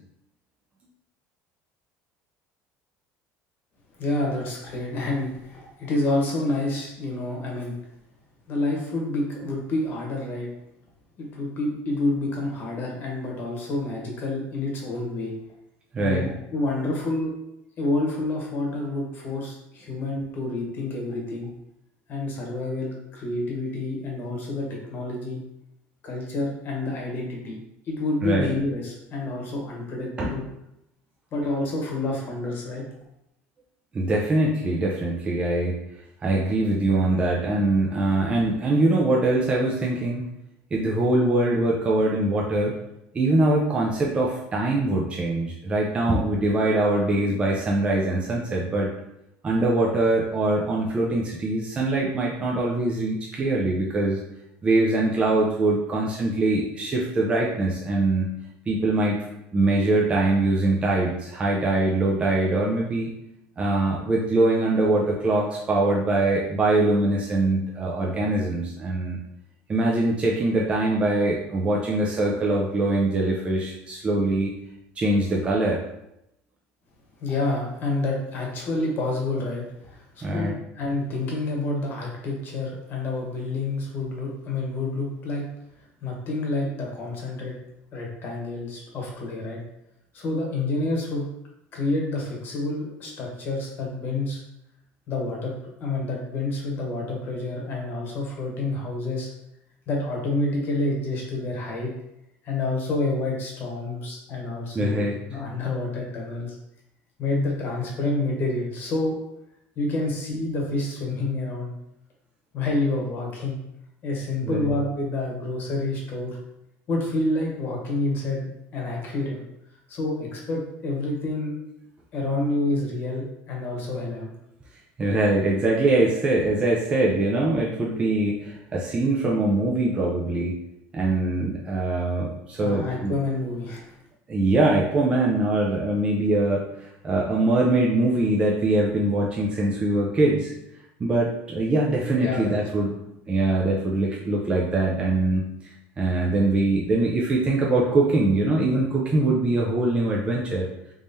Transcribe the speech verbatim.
Yeah, that's great. And it is also nice, you know. I mean, the life would be would be harder, right? It would be it would become harder and but also magical in its own way. And Right. wonderful, a world full of water would force human to rethink everything and survival, creativity, and also the technology, culture, and the identity. It would be Right. dangerous and also unpredictable, but also full of wonders, right? Definitely, definitely. I I agree with you on that. And uh, and and you know what else I was thinking? If the whole world were covered in water, even our concept of time would change. Right now, we divide our days by sunrise and sunset, but underwater or on floating cities, sunlight might not always reach clearly because waves and clouds would constantly shift the brightness, and people might measure time using tides, high tide, low tide, or maybe uh, with glowing underwater clocks powered by bioluminescent uh, organisms. And imagine checking the time by watching a circle of glowing jellyfish slowly change the color. Yeah, and that actually possible, right? So, Right, and thinking about the architecture and our buildings would look, I mean, would look like nothing like the concentrate rectangles of today, right? So the engineers would create the flexible structures that bends the water, I mean, that bends with the water pressure, and also floating houses that automatically adjust to their height and also avoid storms and also right, the underwater tunnels made the transparent material so you can see the fish swimming around while you are walking. A simple right. walk with the grocery store would feel like walking inside an aquarium. So expect everything around you is real and also alive. Right, exactly. I said, as I said, you know, it would be a scene from a movie probably, and uh, Uh, so Aquaman movie. yeah, Aquaman, or uh, maybe a a a mermaid movie that we have been watching since we were kids. But uh, yeah, Yeah, definitely that that's would, one. yeah, that would look, look like that. And uh, then we then we, if we think about cooking, you know, even cooking would be a whole new adventure.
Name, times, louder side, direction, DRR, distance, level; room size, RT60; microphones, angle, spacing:
voice 1, 4.0-7.8 8.5-10.5 11.2-15.3 16.0-17.3 17.8-21.5 22.1-25.4 26.0-27.6 27.8-30.4 31.3-32.8 77.2-85.5 86.0-87.5 87.9-89.6 90.1-91.3 91.7-94.4 95.1-95.5 95.8-99.3 99.9-101.9 102.4-106.6 107.2-109.1 109.8-111.7 112.5-113.6 114.0-116.4 116.9-119.4 119.9-121.6 122.1-124.3 132.6-134.0 142.2-142.6, left 2 dB, 45° left, -1 dB, 1.1 m, -28 dB
voice 2, 15.9-16.3 28.2-28.5 30.2-30.4 33.9-35.8 36.2-40.2 40.7-42.8 43.1-48.9 49.4-54.2 54.6-58.3 58.7-59.3 59.5-63.1 63.6-69.2 69.7-74.5 75.0-75.8 80.2-80.6 104.8-105.2 114.4-114.7 125.0-130.6 130.9-133.2 134.3-140.5 141.0-142.9 143.3-145.5 146.0-150.7, right 2 dB, 20° right, -3 dB, 0.5 m, -23 dB
3.6 x 3.1 x 2.7 m, 0.83 s
cardioid pair, 140°, 5 cm